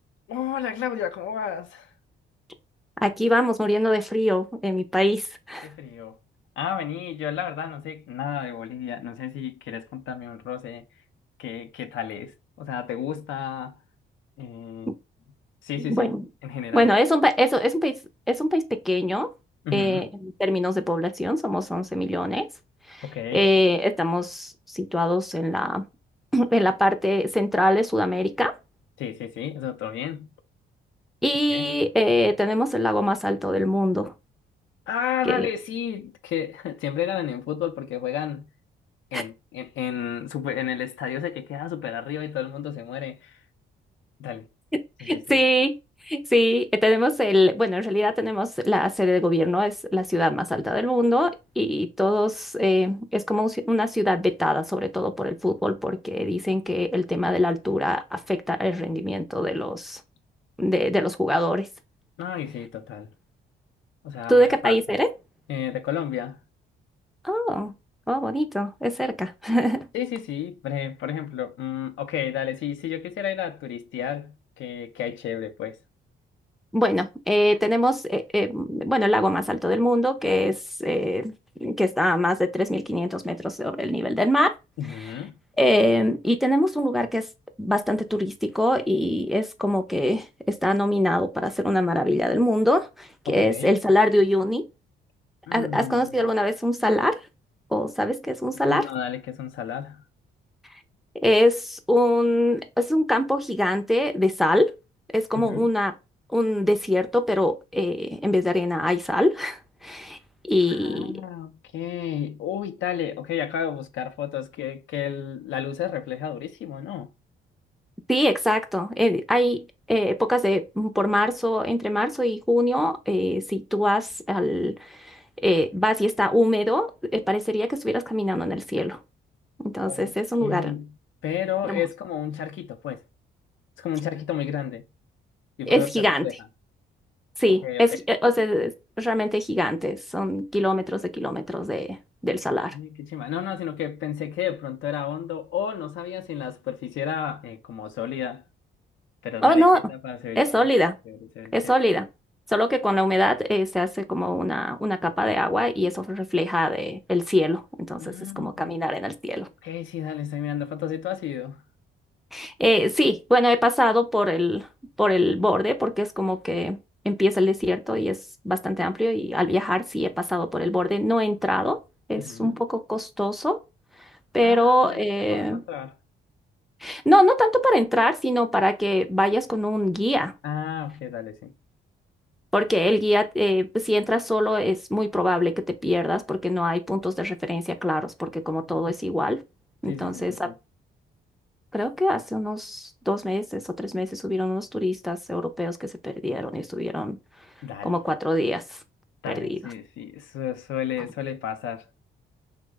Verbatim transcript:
Hola Claudia, ¿cómo vas? Aquí vamos muriendo de frío en mi país. Qué frío. Ah, vení, yo la verdad no sé nada de Bolivia. No sé si quieres contarme un roce. ¿Qué, qué tal es? O sea, ¿te gusta? Eh, sí, sí, sí, Bueno, en bueno, general. es un, pa- eso, es un país, es un país pequeño Ujú. eh, en términos de población, somos once millones. Ok, Eh, estamos situados en la, en la parte central de Sudamérica sí, sí, sí, eso todo bien. Bien. y eh, tenemos el lago más alto del mundo, Ah, dale, que sí, que siempre ganan en fútbol porque juegan en, en, en, super- en el estadio ese que queda súper arriba y todo el mundo se muere. Dale, sí, sí, sí. sí, sí, eh, tenemos el, bueno, en realidad tenemos la sede de gobierno, es la ciudad más alta del mundo y todos, eh, es como un ci- una ciudad vetada, sobre todo por el fútbol, porque dicen que el tema de la altura afecta el rendimiento de los, de, de los jugadores. Ay, sí, total. O sea, ¿Tú de qué muchas país partes. eres? Eh, de Colombia. Oh, oh, bonito, es cerca. Sí, sí, sí. Por ej- por ejemplo, mm, ok, dale, sí, si yo quisiera ir a turistear, que, que hay chévere, pues. Bueno, eh, tenemos eh, eh, bueno, el lago más alto del mundo, que es, eh, que está a más de tres mil quinientos metros sobre el nivel del mar. Ujú. Eh, y tenemos un lugar que es bastante turístico y es como que está nominado para ser una maravilla del mundo, Ok. que es el Salar de Uyuni. ¿Has, has Mm, conocido alguna vez un salar? ¿O sabes qué es un salar? no, dale, que es un salar. Es un, es un campo gigante de sal. Es como Ujú. una, un desierto, pero eh, en vez de arena hay sal. Y Ah, ok. Uy, dale, ok, acabo de buscar fotos que, que el- la luz se refleja durísimo, ¿no? sí, exacto. Eh, hay eh, épocas de por marzo, entre marzo y junio, eh, si tú vas al, eh, vas y está húmedo, eh, parecería que estuvieras caminando en el cielo. Ok, Entonces es un lugar pero es hermoso. como un charquito, pues. Es como un charquito muy grande y por Es eso se gigante. refleja. Ok, Sí, ok. es, eh, o sea, es realmente gigante. Son kilómetros de kilómetros de, del salar. Ay, qué chimba. No, no, sino que pensé que de pronto era hondo o no sabía si la superficie era eh, como sólida. Pero Oh, dale, sí, no, tapa, se ve es chévere, sólida, chévere, chévere, es chévere. sólida. Solo que con la humedad eh, se hace como una, una capa de agua y eso refleja de, el cielo. Entonces es como Mm, caminar en el cielo. ok, sí, dale, estoy mirando fotos y tú has ido. Eh, sí, bueno, he pasado por el, por el borde porque es como que empieza el desierto y es bastante amplio y al viajar sí he pasado por el borde. No he entrado, es un Ujú. poco costoso, Ah, pero para eh, encontrar. no, no tanto para entrar, sino para que vayas con un guía. Ah, ok, dale, sí. Porque el guía, eh, pues, si entras solo, es muy probable que te pierdas porque no hay puntos de referencia claros, porque como todo es igual. Sí, sí, sí, sí, Entonces, a- sí. creo que hace unos dos meses o tres meses hubieron unos turistas europeos que se perdieron y estuvieron Dale, como cuatro días dale, perdidos. sí, sí, eso suele, suele pasar.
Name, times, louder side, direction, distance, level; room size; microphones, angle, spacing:
voice 1, 0.3-1.9 5.6-6.2 6.6-10.8 11.4-13.8 14.4-14.9 15.6-16.1 16.4-16.9 19.6-20.1 23.0-23.5 29.0-30.3 31.5-31.7 34.9-38.5 39.1-43.4 44.2-44.5 45.1-45.4 62.2-63.1 64.0-64.8 65.5-66.4 69.9-75.8 84.8-85.4 93.3-93.8 95.5-96.3 98.6-100.0 105.3-105.7 110.7-117.1 129.9-130.1 130.4-130.9 131.2-133.0 133.8-134.8 135.6-136.3 137.6-137.8 142.7-148.4 149.2-150.4 151.1-151.7 158.0-158.8 159.6-161.6 172.2-172.6 174.4-175.9 180.4-181.5 188.8-188.9 189.9-190.5 197.6-198.0 199.2-201.9, left 10 dB, 75° left, 0.5 m, -32 dB
voice 2, 3.0-5.7 14.9-15.0 15.8-16.2 16.7-18.0 18.3-19.3 19.7-22.5 22.9-23.1 23.3-25.9 26.3-28.5 31.2-34.1 35.3-35.5 39.1-39.2 44.7-45.7 46.0-60.0 60.6-61.7 64.3-65.1 67.2-67.7 68.1-69.9 76.7-81.3 81.6-84.5 85.6-87.3 87.6-94.7 95.5-97.2 97.7-98.9 101.2-104.7 105.1-105.9 106.3-110.2 110.5-111.1 118.1-129.0 129.6-130.7 131.7-131.8 135.7-136.3 137.4-142.0 142.2-142.8 149.4-149.8 150.4-151.0 151.5-152.1 152.5-159.5 162.3-164.7 165.0-166.8 167.0-168.2 168.4-171.8 172.1-173.6 174.3-175.6 176.8-180.3 182.5-189.4 189.8-190.5 191.7-197.2 197.8-198.8 199.3-199.6, left 1 dB, ahead, 0.4 m, -23 dB
3.1 x 2.0 x 3.4 m
cardioid pair, 90°, 20 cm